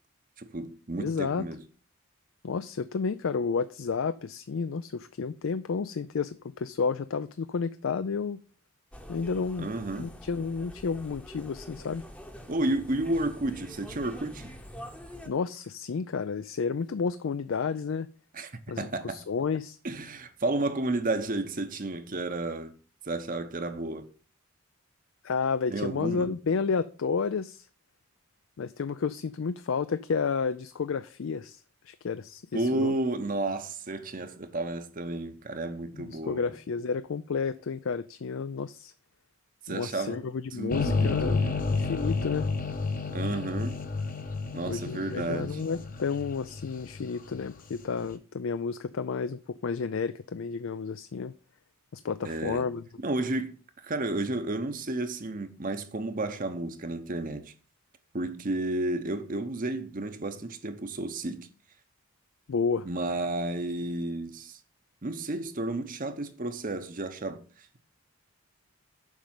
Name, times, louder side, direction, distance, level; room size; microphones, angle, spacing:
voice 1, 0.4-1.6 9.6-10.1 12.5-14.5 18.3-19.2 19.8-22.7 23.0-24.1 25.7-26.3 32.5-36.5 39.6-40.2 40.5-41.6 43.1-43.8 44.5-45.6 52.2-52.7 53.0-57.5 58.1-61.5 62.8-64.6 65.0-67.8, right 2 dB, 35° right, 0.8 m, -32 dB
voice 2, 1.0-1.4 2.4-8.4 9.1-9.7 10.0-12.0 15.3-18.1 18.7-19.8 25.2-27.7 28.6-33.0 36.0-38.9 39.7-42.5 44.7-51.3 51.9-52.8 62.5-62.9, left 5 dB, 60° left, 0.4 m, -31 dB
sound 1, 8.9-15.3, equal, 5° left, 0.9 m, -45 dB
sound 2, 40.7-47.8, left 4 dB, 40° left, 1.0 m, -31 dB
7.3 x 5.3 x 7.4 m
head